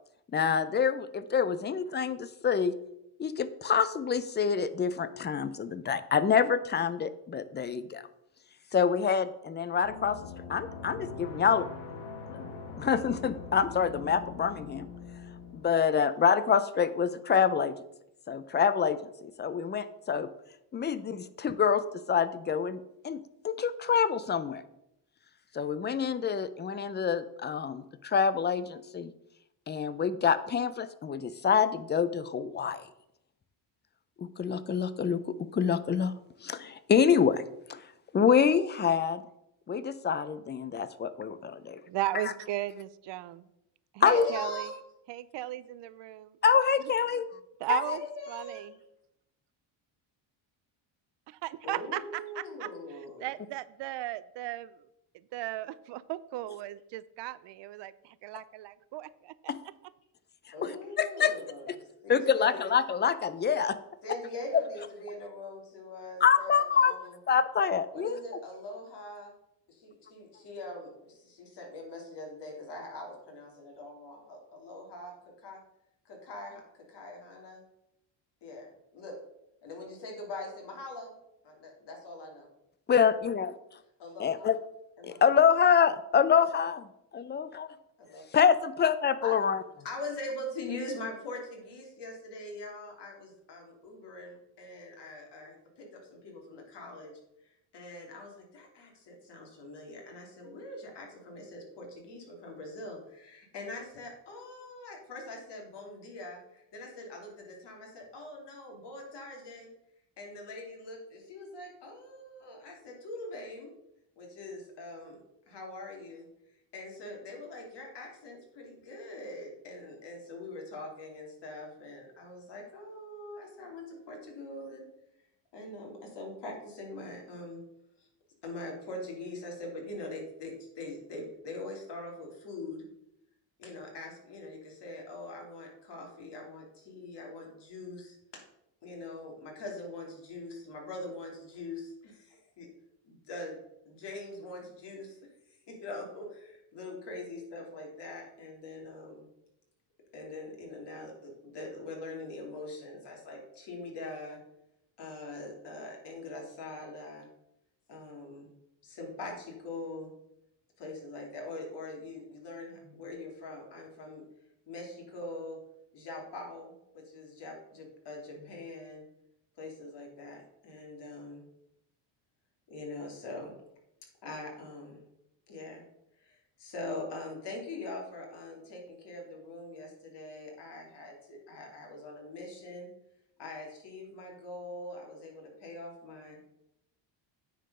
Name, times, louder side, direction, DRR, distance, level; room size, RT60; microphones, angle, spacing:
voice 1, 0.3-2.7 3.2-8.0 8.7-10.2 10.5-11.7 12.3-12.5 12.8-14.9 15.5-17.7 18.3-20.3 20.7-24.6 25.5-29.1 29.7-32.8 34.2-36.1 36.4-37.4 37.7-37.8 38.1-39.2 39.7-41.8 42.2-42.3 44.0-44.3 46.4-47.3 47.7-47.8 59.5-59.6 60.6-60.7 61.0-61.3 62.1-63.8 66.2-66.9 67.3-68.2 82.9-83.5 84.2-84.6 85.0-86.8 87.1-87.7 88.3-89.6, left 7 dB, 25° left, 15 dB, 0.4 m, -26 dB
sound 1, 9.8-15.7, left 5 dB, 80° left, 1.2 m, -42 dB
voice 2, 41.9-43.5 43.9-44.7 45.1-46.3 47.6-48.6 51.3-52.0 52.3-52.7 53.2-54.8 55.3-59.5, right 15 dB, 60° right, 17 dB, 0.6 m, -36 dB
voice 3, 44.0-44.7 47.8-48.6 51.6-53.3 60.5-61.7 62.0-62.7 64.0-67.2 67.9-69.3 69.7-75.6 76.0-76.6 76.9-77.6 78.4-79.2 79.6-81.1 81.4-82.5 84.0-84.5 85.0-85.3 88.1-88.2 89.2-89.4 89.8-97.1 97.4-109.7 110.2-113.7 114.2-115.2 115.5-116.3 116.7-124.9 125.5-127.6 128.0-128.1 128.4-132.8 133.6-138.4 138.8-142.7 143.0-143.6 143.9-149.3 150.1-154.4 155.0-157.3 157.9-158.5 158.8-160.1 160.8-164.2 164.7-165.6 165.9-169.0 169.6-171.4 172.7-173.5 174.2-175.0 175.5-175.9 176.2-182.9 183.4-186.4, left 2 dB, 55° left, 0 dB, 2.8 m, -43 dB
9.2 x 4.5 x 5.4 m, 0.83 s
cardioid pair, 100°, 48 cm